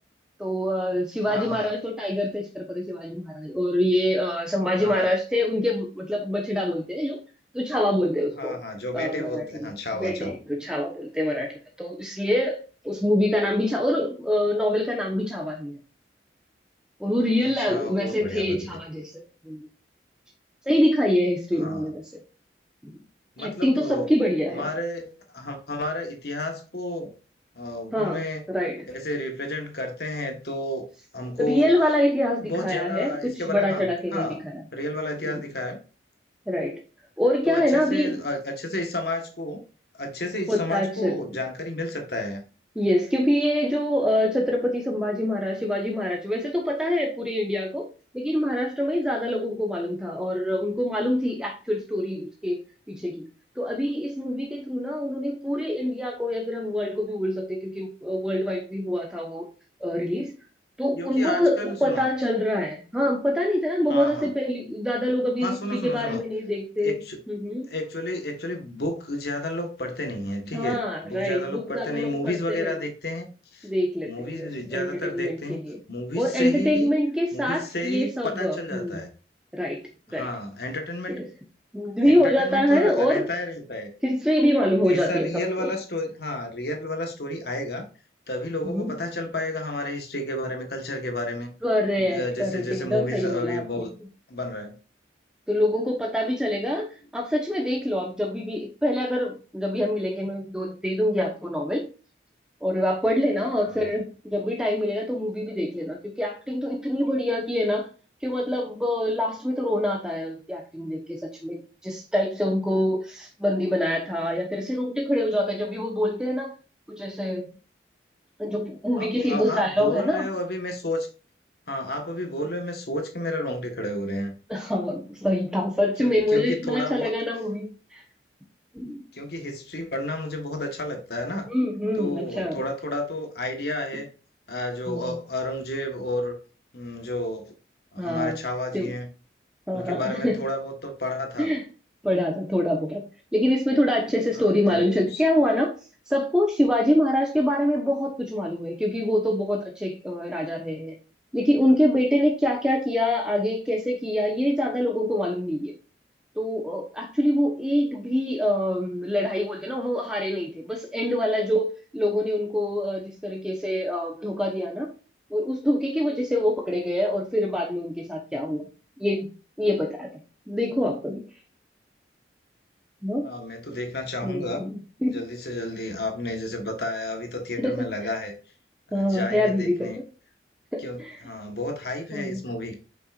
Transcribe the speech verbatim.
तो अ, शिवाजी हाँ महाराज तो टाइगर थे, छत्रपति शिवाजी महाराज, और ये अ, संभाजी महाराज थे, उनके मतलब बछड़ा बोलते हैं जो, तो छावा बोलते हैं उसको हाँ हाँ, जो अ, बेटे बोलते हैं, मराठी हाँ, में। छावा बेटे छावा। जो छावा बोलते हैं मराठी में, तो इसलिए उस मूवी का नाम भी छावा, और नॉवेल का नाम भी छावा ही है। और वो रियल अच्छा, बहुत वैसे थे बढ़िया छावा बताया। जैसे। हम्म। सही दिखाई है हिस्ट्री उन्होंने हाँ, वैसे। एक्टिंग मतलब तो सबकी बढ़िया है। हमारे हम हमारे इतिहास को अ, हाँ, उनमें राइट। ऐसे रिप्रेजेंट करते हैं तो हमको रियल वाला इतिहास बहुत दिखाया ज्यादा है, इसके कुछ बारे में, बड़ा हाँ चढ़ा के नहीं हाँ, दिखाया। रियल वाला इतिहास हम्म, दिखाया है। राइट। और तो क्या है अच्छे ना से अभी, अ- अच्छे से इस समाज को अच्छे से इस पता समाज को चल, जानकारी मिल सकता है। यस, क्योंकि ये जो अ, छत्रपति संभाजी महाराज, शिवाजी महाराज, वैसे तो पता है पूरे इंडिया को, लेकिन महाराष्ट्र में ही ज्यादा लोगों को मालूम था, और उनको मालूम थी एक्चुअल स्टोरी उसके पीछे की। तो अभी इस मूवी के थ्रू ना उन्होंने पूरे इंडिया को, या फिर हम वर्ल्ड को भी बोल सकते हैं, क्योंकि वर्ल्ड वाइड भी हुआ था वो रिलीज, तो क्योंकि उनको आजकल सुनो, पता चल रहा है। हाँ, पता नहीं था ना, हाँ बहुत ऐसे हाँ पहले ज्यादा लोग अभी हाँ, सुनो हिस्ट्री के सुनो बारे सुनो, में नहीं देखते। हम्म हम्म। एक्चुअली एक्चुअली बुक ज्यादा लोग पढ़ते नहीं है, ठीक है। हाँ, बुक ज्यादा राइट, लोग बुक पढ़ते ज्यादा नहीं, लोग मूवीज पढ़ते वगैरह नहीं, देखते हैं। देख लेते हैं मूवीज बस ज्यादातर एंटरटेनमेंट देखते के हैं। लिए। मूवीज और से ही एंटरटेनमेंट के मूवीज साथ से ये ही सब, पता चल जाता है। राइट राइट, हाँ, एंटरटेनमेंट यस, भी हो जाता एंटरटेनमेंट तो है, और रहता है रहता है। हिस्ट्री भी मालूम हो जैसा जाती है रियल सबको। वाला स्टोरी, हाँ, रियल वाला स्टोरी आएगा तभी लोगों को पता चल पाएगा हमारे हिस्ट्री के बारे में, कल्चर के बारे में। ज- करेक्ट जैसे करेक्ट, जैसे एकदम मूवीज सही बोला अभी वो आपने। बन रहा है। तो लोगों को पता भी चलेगा। आप सच में देख लो, आप जब भी, भी पहले अगर, जब भी हम मिलेंगे मैं दो दे दूंगी आपको नॉवेल, और आप पढ़ लेना, और फिर हाँ जब भी टाइम मिलेगा तो मूवी भी देख लेना, क्योंकि एक्टिंग तो इतनी बढ़िया की है ना, कि मतलब लास्ट में तो रोना आता है उनकी एक्टिंग देख के, सच में जिस टाइप से उनको बंदी बनाया था, या फिर ऐसे रोंगटे खड़े हो जाते हैं जब भी वो बोलते हैं ना, कुछ ऐसे, जो मूवी आप के आ, फेमस आप डायलॉग है बोल ना। रहे हो अभी मैं सोच हाँ, आप अभी बोल रहे हो, मैं सोच के मेरे रोंगटे खड़े हो रहे हैं। हाँ, सही था सच में, क्योंकि मुझे क्योंकि इतना थोड़ा अच्छा बहुत, लगा ना मूवी। क्योंकि हिस्ट्री पढ़ना मुझे बहुत अच्छा लगता है ना। हम्म हम्म, अच्छा। तो थोड़ा थोड़ा तो आइडिया है। अ, जो हम्म, औ- औरंगजेब और हम्म, जो हमारे हाँ, छावा जी हैं, हाँ उनके हाँ। बारे में थोड़ा बहुत तो पढ़ा था। पढ़ा था थोड़ा बहुत, लेकिन इसमें थोड़ा अच्छे से हाँ स्टोरी तो मालूम चलती, क्या हुआ ना, सबको शिवाजी महाराज के बारे में बहुत कुछ मालूम है, क्योंकि वो तो बहुत अच्छे अ, राजा रहे हैं, लेकिन उनके बेटे ने क्या क्या किया, आगे कैसे किया, ये ज्यादा लोगों को मालूम नहीं है। तो एक्चुअली वो एक भी अ, लड़ाई बोलते हैं ना, वो हारे नहीं थे, बस एंड वाला जो लोगों ने उनको अ, जिस तरीके से अ, धोखा दिया ना, और उस धोखे की वजह से वो पकड़े गए, और फिर बाद में उनके साथ क्या हुआ, ये ये बताया था। देखो आप कभी, हाँ? हाँ, मैं तो देखना चाहूंगा हम्म। जल्दी से जल्दी। आपने जैसे बताया अभी तो थिएटर में लगा है, हाँ, है जाएंगे अभी भी देखने। तो। क्यों, हाँ, बहुत हाइप है इस हाँ, मूवी।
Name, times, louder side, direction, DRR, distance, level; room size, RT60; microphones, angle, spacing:
voice 1, 0.4-7.2 7.5-8.6 8.9-9.4 10.0-12.6 12.8-15.8 17.0-19.1 19.4-19.7 20.7-22.0 22.8-22.9 23.4-24.7 27.9-28.2 28.5-28.8 31.4-34.6 35.2-35.4 36.5-36.8 37.2-38.2 40.5-41.2 42.8-47.9 48.1-52.6 52.9-53.3 53.6-59.5 59.8-60.3 60.8-67.0 67.3-67.7 70.5-72.7 73.6-75.4 75.6-75.8 76.1-79.0 79.5-79.8 80.1-80.3 81.1-81.2 81.7-83.3 84.0-85.7 88.6-88.9 91.6-93.6 95.5-96.9 97.1-101.9 102.6-107.9 108.2-116.5 116.9-117.5 118.4-120.3 124.5-128.0 128.7-129.0 131.5-132.6 134.9-135.1 138.0-138.4 138.7-138.9 139.7-140.4 141.4-141.6 142.0-143.0 143.3-145.7 146.1-150.9 151.3-155.7 156.4-161.7 161.9-164.9 165.3-168.7 169.0-169.3 169.6-170.1 170.5-171.2 173.0-173.3 174.2-175.2 177.6-177.9 178.9-179.9 180.7-181.2 182.1-182.4, left 1 dB, 5° right, 0 dB, 1.0 m, -25 dB
voice 2, 1.2-1.7 4.8-5.1 8.4-10.4 17.6-18.6 21.6-21.9 23.4-24.1 24.5-27.1 27.5-28.4 28.9-30.8 31.1-31.7 32.4-34.4 34.7-35.8 37.4-39.6 40.0-42.4 60.9-62.1 63.9-64.3 65.4-66.2 66.8-67.2 67.7-73.7 74.1-75.6 75.9-76.9 77.3-79.1 80.1-81.2 82.0-83.9 84.9-87.8 88.3-91.5 92.0-93.9 94.3-94.7 103.6-103.8 118.9-121.1 121.7-124.3 126.0-127.1 129.1-131.5 131.9-134.1 134.5-136.4 136.7-137.5 137.9-139.1 139.7-141.5 144.3-145.2 173.2-174.6 175.1-178.3 178.9-180.0 180.8-182.8, left 1 dB, 60° left, 5 dB, 1.4 m, -31 dB
8.0 x 5.9 x 2.5 m, 0.36 s
head